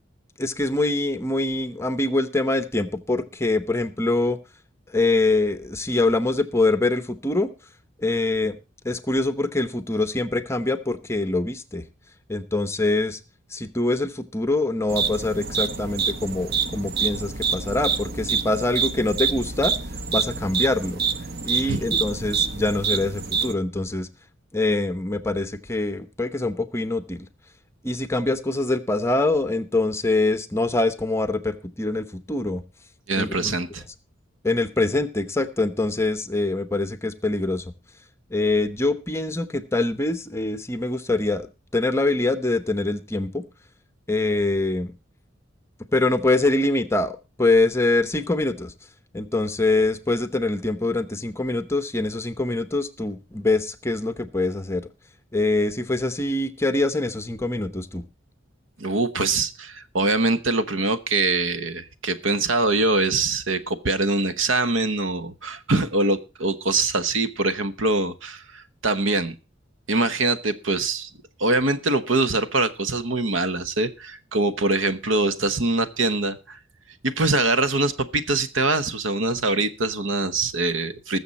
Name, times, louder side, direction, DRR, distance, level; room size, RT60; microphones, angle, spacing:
voice 1, 0.4-4.4 4.9-7.5 8.0-8.6 8.8-11.8 12.3-13.2 13.5-19.7 20.1-21.0 21.4-24.1 24.5-27.3 27.8-32.6 33.2-33.6 34.4-37.6 38.3-41.5 41.7-43.4 44.1-44.9 45.9-48.7 49.1-54.9 55.3-58.0, left 2 dB, 15° left, 11 dB, 0.9 m, -24 dB
sound 1, 14.9-23.5, right 6 dB, 55° right, 0.9 m, -27 dB
voice 2, 33.1-33.8 58.8-69.3 69.9-71.1 71.4-76.6 77.0-81.2, right 3 dB, 75° right, 11 dB, 1.1 m, -23 dB
20.0 x 7.1 x 4.1 m, 0.30 s
head